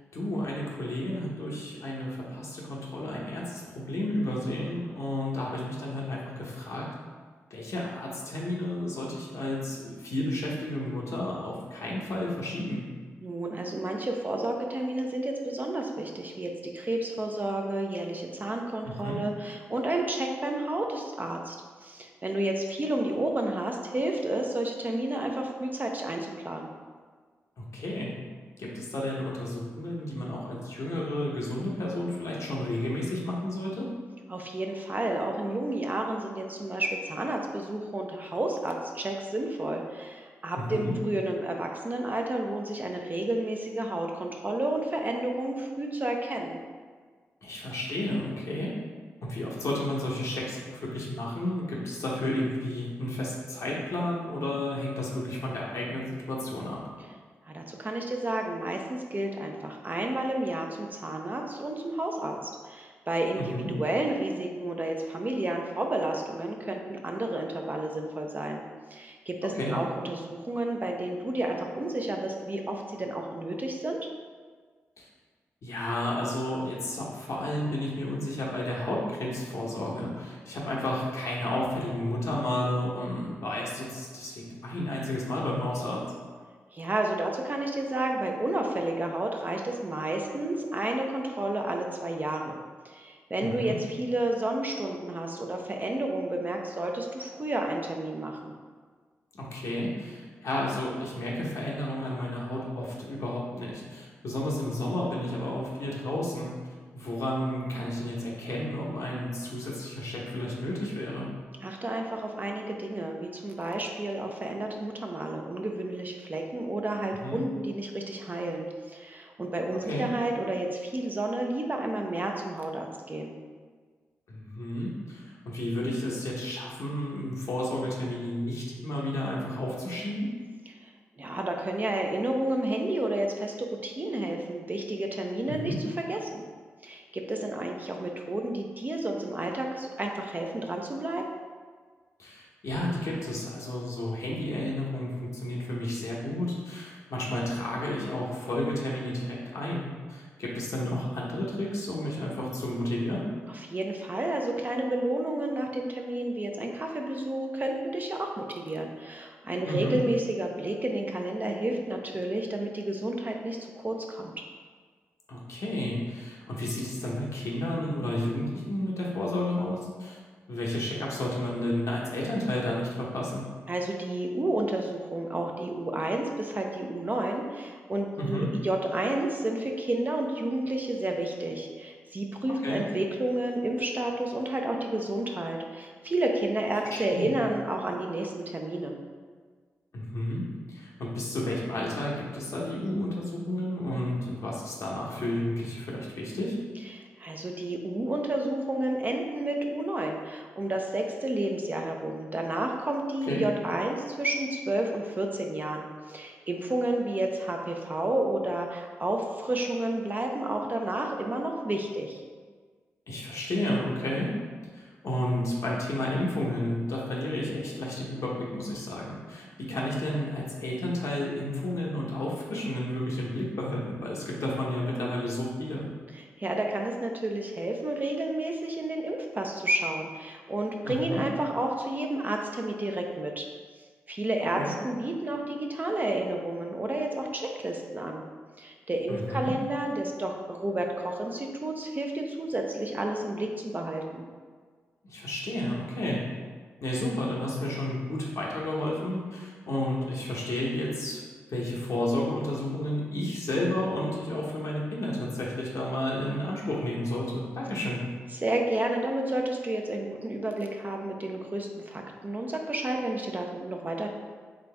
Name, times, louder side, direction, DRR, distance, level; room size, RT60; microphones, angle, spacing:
voice 1, 0.0-6.8 7.5-12.8 18.8-19.2 27.6-28.1 28.6-33.9 40.5-40.9 47.4-48.7 49.2-56.8 63.4-63.7 69.5-69.8 75.0-75.1 75.6-86.0 93.4-93.8 99.4-106.5 106.9-111.3 117.2-117.4 119.9-120.1 124.3-130.3 135.5-135.8 142.2-153.2 159.7-160.0 165.3-170.2 170.5-173.4 178.1-178.5 182.6-182.8 187.1-187.3 189.9-190.4 190.7-196.6 203.3-203.4 213.1-214.3 214.7-225.9 230.8-231.2 234.5-234.7 239.1-239.5 245.0-246.2 246.8-251.2 251.5-258.0, left 1 dB, 70° left, -3 dB, 1.0 m, -32 dB
voice 2, 13.2-21.6 21.8-26.7 34.3-46.6 57.5-68.6 68.9-74.0 86.7-92.5 92.8-98.5 111.6-123.3 130.7-130.9 131.2-136.4 136.8-141.2 153.5-164.3 173.7-188.9 196.9-212.2 226.1-233.5 234.1-238.2 238.6-244.2 258.4-264.1, right 1 dB, 35° right, 2 dB, 0.6 m, -31 dB
3.8 x 3.4 x 3.4 m, 1.5 s
supercardioid pair, 45°, 5 cm